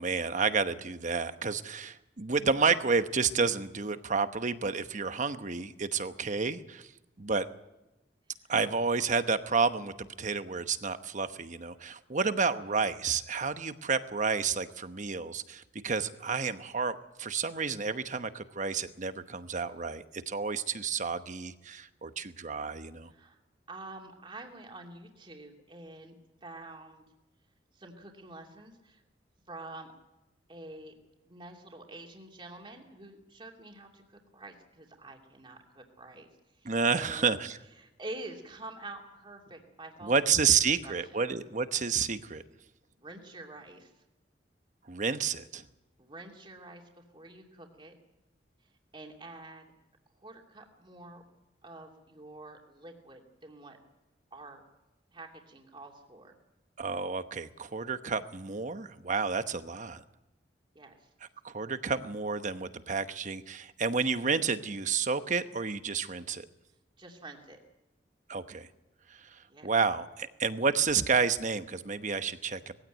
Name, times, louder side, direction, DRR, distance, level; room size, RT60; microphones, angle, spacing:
voice 1, 0.0-6.9 7.2-7.5 8.5-23.1 36.6-37.6 40.0-42.4 44.9-45.6 56.8-60.0 61.4-66.5 68.3-68.7 69.1-69.3 69.6-72.7, right 5 dB, 45° right, 10 dB, 1.0 m, -30 dB
voice 2, 23.1-23.4 23.7-26.2 26.4-27.0 27.7-29.0 29.5-29.9 30.5-31.0 31.3-36.3 36.6-37.4 37.8-40.5 40.8-41.2 43.0-43.9 46.0-46.8 47.1-47.9 48.9-49.6 50.2-51.2 51.6-53.8 54.3-54.6 55.1-56.3 60.7-61.0 67.0-67.6 69.5-69.7, right 2 dB, 30° right, 1 dB, 2.7 m, -47 dB
20.5 x 15.5 x 9.1 m, 1.0 s
head